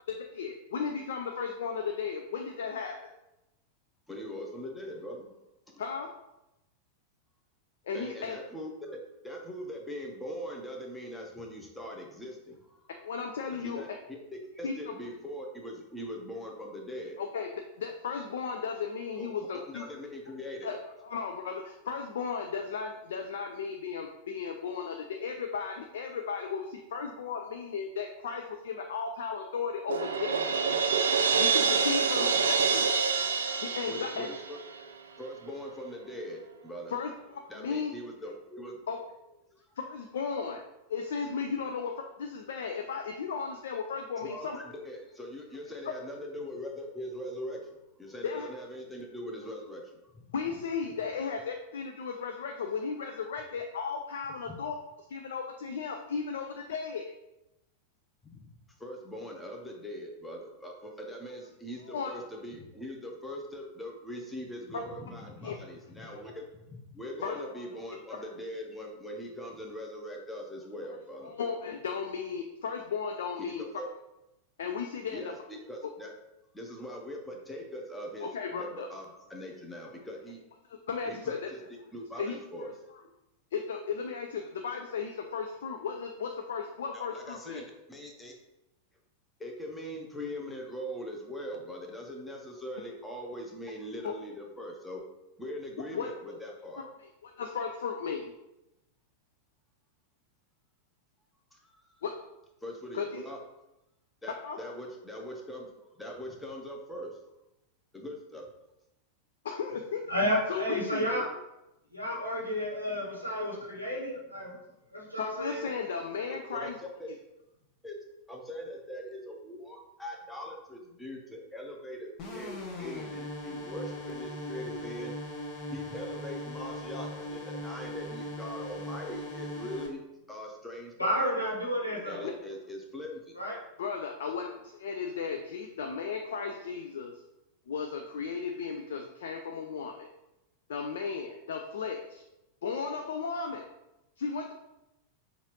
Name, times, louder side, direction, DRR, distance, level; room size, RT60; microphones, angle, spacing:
voice 1, 0.1-3.1 5.8-6.1 7.9-8.4 13.0-13.8 14.6-14.7 17.2-19.9 20.6-20.8 21.0-30.5 31.4-32.9 33.6-34.3 36.9-37.9 38.9-39.0 39.8-40.6 40.9-41.9 42.2-44.6 48.2-48.5 50.3-54.7 55.1-57.1 61.9-62.1 65.4-65.6 66.1-66.2 67.2-67.6 68.1-68.2 71.2-73.6 74.6-75.3 78.2-78.9 80.7-81.5 82.1-82.7 83.5-87.6 94.0-94.1 95.9-96.1 97.2-98.3 102.0-102.1 102.9-103.2 104.4-104.6 109.4-110.0 110.5-111.1 115.1-116.7 133.8-137.1 137.7-140.1 140.7-142.2 142.6-143.7 144.2-144.5, left 5 dB, 60° left, 3 dB, 0.3 m, -35 dB
voice 2, 4.1-5.3 5.7-5.8 7.9-12.9 13.5-14.2 14.5-17.2 19.2-19.3 19.5-20.7 33.9-34.6 35.2-37.0 37.5-38.9 39.5-39.8 44.2-50.2 54.5-54.6 58.2-58.4 58.8-71.3 73.4-73.9 75.1-76.1 76.5-80.4 81.0-81.6 81.9-82.7 86.9-88.3 89.4-95.0 95.4-96.9 101.5-102.0 102.6-103.4 104.2-107.1 107.9-108.5 116.2-116.3 116.5-117.1 117.8-118.0 118.3-125.1 125.7-130.0 130.3-131.1 132.1-133.2, equal, 5° left, 0 dB, 0.7 m, -41 dB
Crash cymbal, 29.9-34.8, right 5 dB, 70° right, 0.4 m, -27 dB
voice 3, 110.1-111.2 111.9-114.5 114.9-115.6 131.0-132.2 133.3-133.6, equal, 85° left, -4 dB, 1.2 m, -31 dB
sound 1, 122.2-129.9, left 1 dB, 35° left, 0.8 m, -39 dB
5.4 x 2.5 x 3.0 m, 0.91 s
figure-of-eight pair, 90°, 0 cm